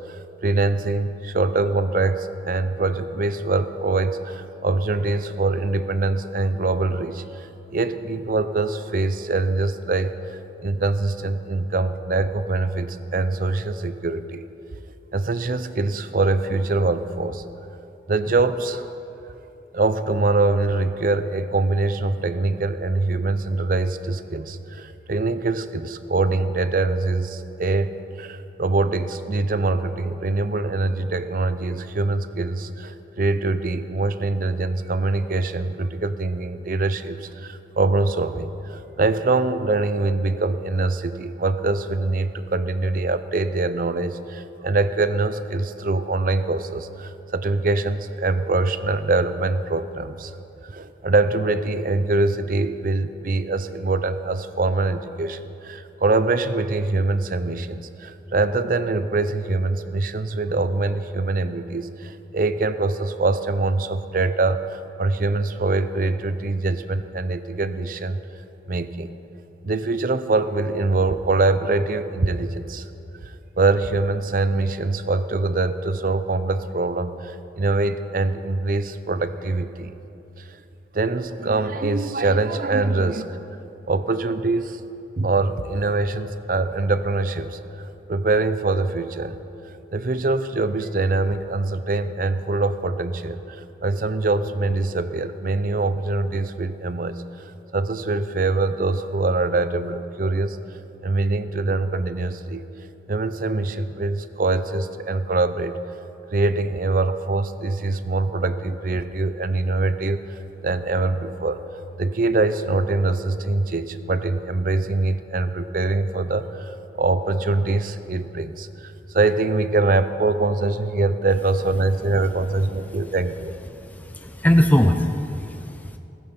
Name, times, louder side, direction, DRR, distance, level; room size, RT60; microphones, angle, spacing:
voice 1, 0.1-14.4 15.1-17.4 18.1-18.9 19.7-27.9 28.2-50.3 50.6-68.2 68.7-69.1 69.6-72.9 73.2-79.9 80.4-80.6 80.9-83.4 83.9-84.8 85.2-89.4 89.6-100.6 101.0-102.6 103.1-105.7 106.3-111.6 112.0-123.5, right 3 dB, 50° right, 12 dB, 0.6 m, -24 dB
voice 2, 123.7-126.0, equal, 10° left, 6 dB, 0.5 m, -21 dB
18.0 x 14.5 x 4.2 m, 2.9 s
head